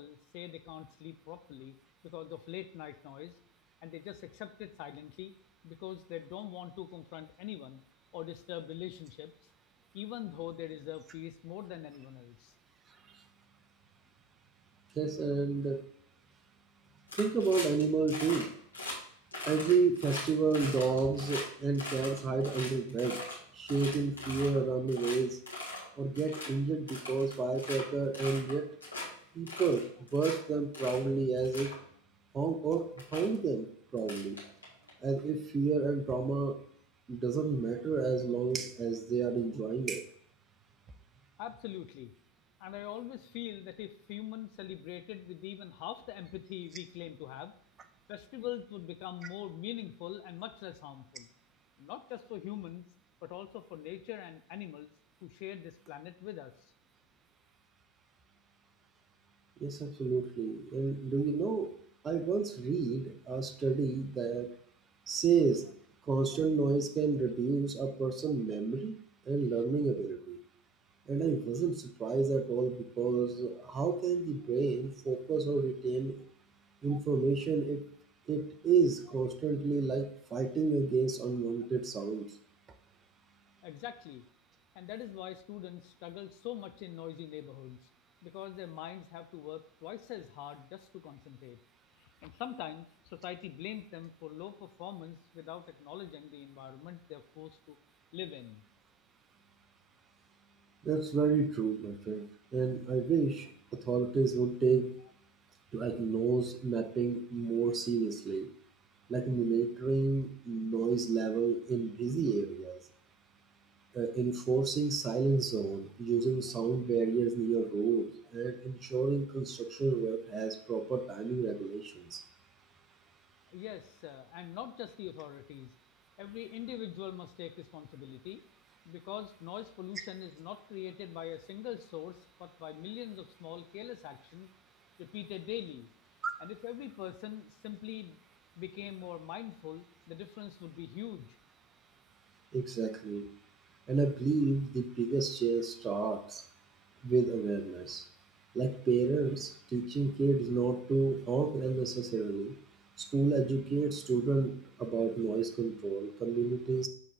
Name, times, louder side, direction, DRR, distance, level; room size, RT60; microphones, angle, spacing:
voice 1, 0.0-1.8 2.0-3.4 3.8-5.3 5.6-7.8 8.1-9.3 9.9-12.5 41.4-42.1 42.6-47.5 48.1-51.3 51.8-52.9 53.2-54.9 55.2-56.7 83.6-84.2 84.7-87.8 88.2-91.6 92.0-97.8 98.1-98.6 123.5-125.7 126.2-128.4 128.9-134.5 135.0-135.9 136.4-138.2 138.6-141.3, left 14 dB, 45° left, 11 dB, 0.4 m, -43 dB
voice 2, 15.0-15.8 17.2-18.5 19.5-23.3 23.5-25.4 26.0-28.8 29.3-31.7 32.3-33.7 33.9-34.4 35.0-36.6 37.1-40.0 59.6-61.8 62.0-64.5 65.1-65.7 66.1-69.0 69.3-70.4 71.1-76.2 76.8-77.8 78.3-82.3 100.8-102.2 102.5-104.9 105.7-108.5 109.1-112.8 113.9-122.2 136.2-136.3 142.5-143.3 143.9-146.4 147.0-148.1 148.5-152.6 153.0-156.9, right 4 dB, 20° right, 8 dB, 0.7 m, -31 dB
sound 1, 17.1-17.8 18.1-18.4 18.7-18.9 19.3-21.4 21.7-23.3 23.7-24.6 24.9-25.2 25.5-25.8 26.1-26.5 26.9-27.8 28.1-28.5 28.8-29.1 29.5-30.3 30.7-31.0 31.4-31.7 32.6-32.7 33.0-33.3 34.0-34.9, left 2 dB, 80° left, 1.9 m, -40 dB
7.0 x 3.9 x 4.7 m, 0.66 s
figure-of-eight pair, 90°, 0 cm